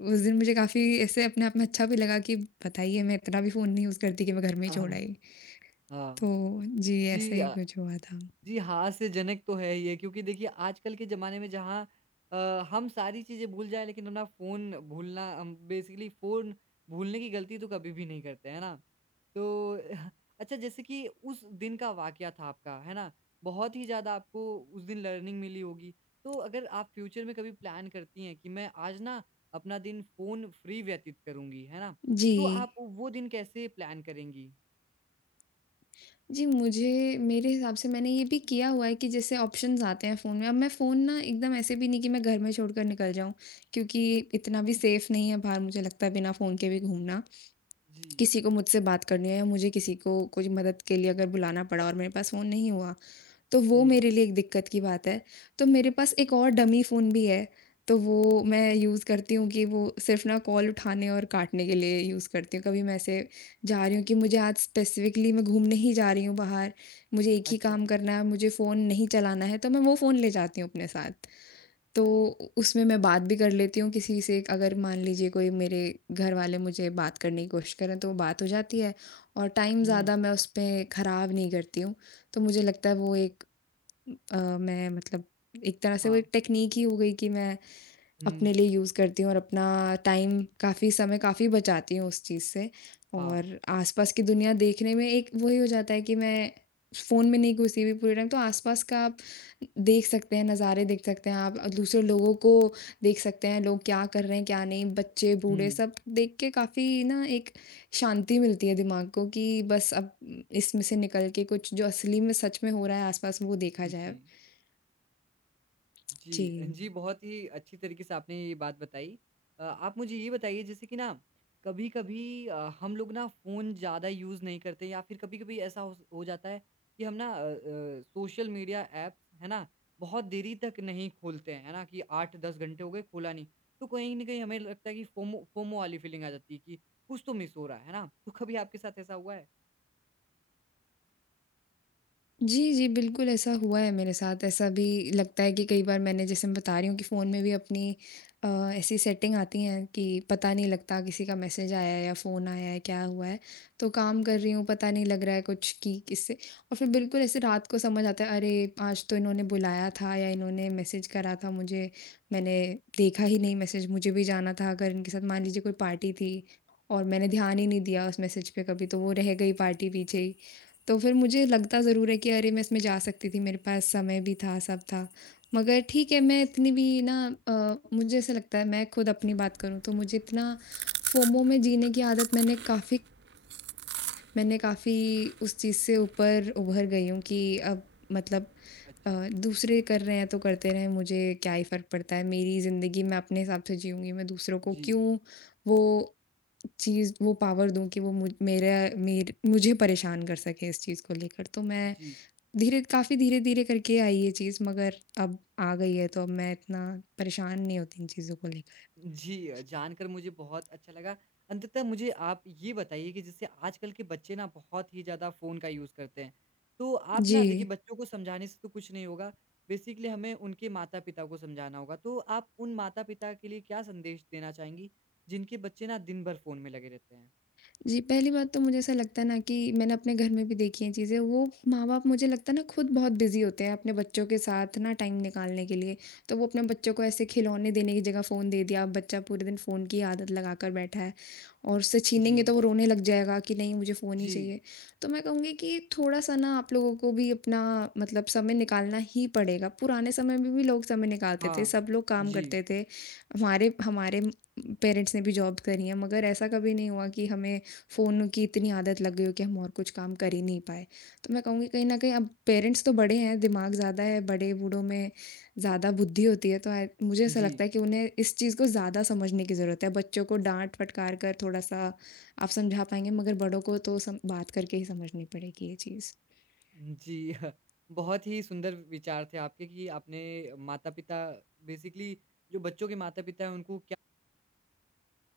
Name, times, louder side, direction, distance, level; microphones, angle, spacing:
voice 1, 0.0-5.6 6.2-8.3 32.0-32.6 36.3-47.5 48.2-53.2 53.5-57.5 57.9-71.1 71.4-71.6 71.9-83.3 84.1-85.2 85.5-87.9 88.3-96.5 96.9-114.2 116.3-116.7 142.4-166.4 166.9-183.0 184.3-187.8 188.1-196.1 196.8-202.2 202.5-208.6 217.2-217.6 227.8-244.6 245.0-276.1, left 5 dB, 50° left, 0.4 m, -28 dB
voice 2, 4.7-5.0 5.9-6.3 7.1-7.6 8.4-11.9 12.3-16.6 16.9-18.8 19.3-20.1 20.4-23.1 23.4-25.9 26.2-29.2 29.5-32.0 32.4-34.5 47.9-48.2 53.7-54.0 67.5-67.8 79.8-80.1 86.0-86.2 88.2-88.5 93.2-93.5 105.5-105.8 113.8-114.3 116.2-119.2 119.6-121.2 121.6-126.6 127.0-129.7 130.0-133.5 133.8-136.8 137.1-139.5 189.1-189.2 194.7-195.0 202.0-202.1 209.0-211.2 211.5-216.3 216.8-219.3 219.7-224.9 225.3-227.3 242.2-242.5 244.2-244.5 251.4-251.7 252.2-252.6 267.3-267.6 276.7-277.6 277.9-282.2 282.5-284.0, right 3 dB, 35° right, 0.6 m, -37 dB
sound 1, 168.8-176.7, left 7 dB, 20° left, 6.9 m, -61 dB
sound 2, 179.2-190.9, right 14 dB, 65° right, 1.3 m, -41 dB
head